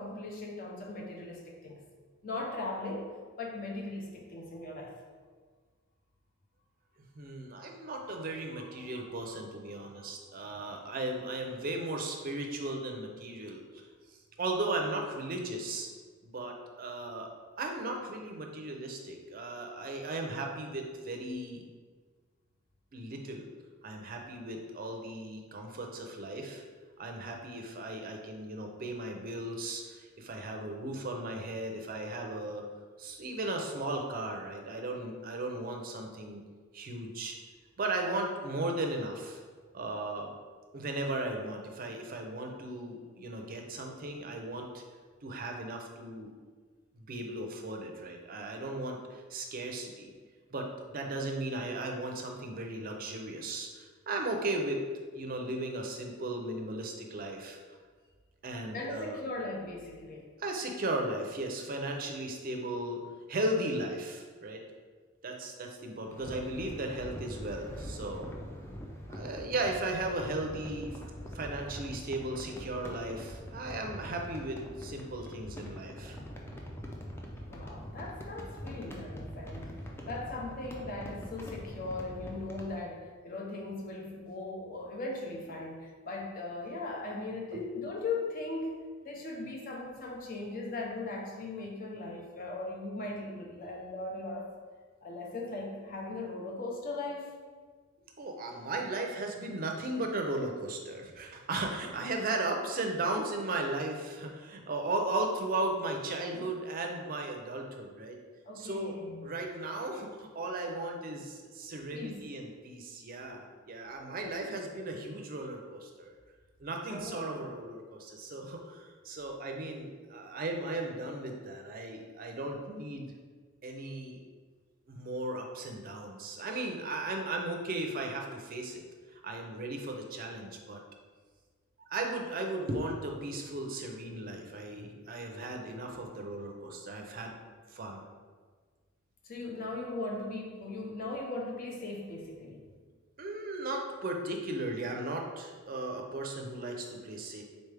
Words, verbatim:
accomplished in terms of materialistic things. Not traveling, but materialistic things in your life. Hmm, I'm not a very material person, to be honest. Uh, I am I am way more spiritual than material. Although I'm not religious, but uh, I'm not really materialistic. Uh, I I am happy with very little. I'm happy with all the comforts of life. I'm happy if I, I can, you know, pay my bills, if I have a roof on my head, if I have a even a small car, right? I don't I don't want something huge, but I want more than enough. Uh, whenever I want, if I if I want to, you know, get something, I want to have enough to be able to afford it, right? I, I don't want scarcity, but that doesn't mean I, I want something very luxurious. I'm okay with, you know, living a simple, minimalistic life and And a uh, secure life, basically. a secure life, yes, financially stable, healthy life, right? That's that's the important because I believe that health is wealth. So uh, yeah, if I have a healthy, financially stable, secure life, I am happy with simple things in life. Wow, that's that's really nice. And that's something that is so secure, and you know that you know things will go uh, eventually fine. But uh, yeah, I mean, it, don't you think there should be some some changes that would actually make your life, uh, or you might l- l- learn a lot of uh, lessons, like having a roller coaster life? Oh, uh, my life has been nothing but a roller coaster. I have had ups and downs in my life, uh, all, all throughout my childhood and my adulthood, right? So, Okay, right now, all I want is serenity peace. and peace. Yeah, yeah. uh, My life has been a huge roller coaster. Nothing sort of a Oh. roller coaster. So, so I mean, uh, I am I am done with that. I I don't need any more ups and downs. I mean, I, I'm I'm okay if I have to face it. I am ready for the challenge, but I would I would want a peaceful, serene life. I I have had enough of the roller coaster. I've had fun. So you now you want to be you now you want to play safe, basically. Mm, not particularly. I'm not uh, a person who likes to play safe.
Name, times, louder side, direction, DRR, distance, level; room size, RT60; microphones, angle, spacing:
voice 1, 0.0-1.8 2.2-3.1 3.4-4.9 7.6-7.7 8.6-8.7 9.3-9.4 9.8-10.1 58.7-60.3 77.4-79.7 80.1-88.8 89.0-94.5 95.0-97.4 108.4-109.3 111.9-112.2 114.2-114.4 116.9-117.5 139.2-142.7, left 2 dB, 45° left, -1 dB, 0.7 m, -39 dB
voice 2, 7.2-13.8 14.4-15.9 16.2-17.3 17.6-21.6 22.9-23.4 23.8-26.6 27.0-32.7 33.0-36.4 36.7-37.4 37.8-39.4 39.7-40.3 40.7-44.8 45.2-46.3 47.0-50.1 50.5-54.8 55.1-57.6 58.4-59.2 60.4-63.0 63.3-64.6 65.2-68.3 69.1-71.0 71.3-76.2 87.5-87.7 98.2-108.2 108.6-109.0 109.2-116.1 116.6-123.1 123.6-124.2 124.9-128.8 129.2-130.8 131.9-137.3 137.7-138.0 143.2-147.4, right 2 dB, 45° right, 2 dB, 0.5 m, -36 dB
sound 1, 66.1-82.7, equal, 10° left, 0.4 m, -44 dB
4.1 x 3.3 x 3.3 m, 1.5 s
head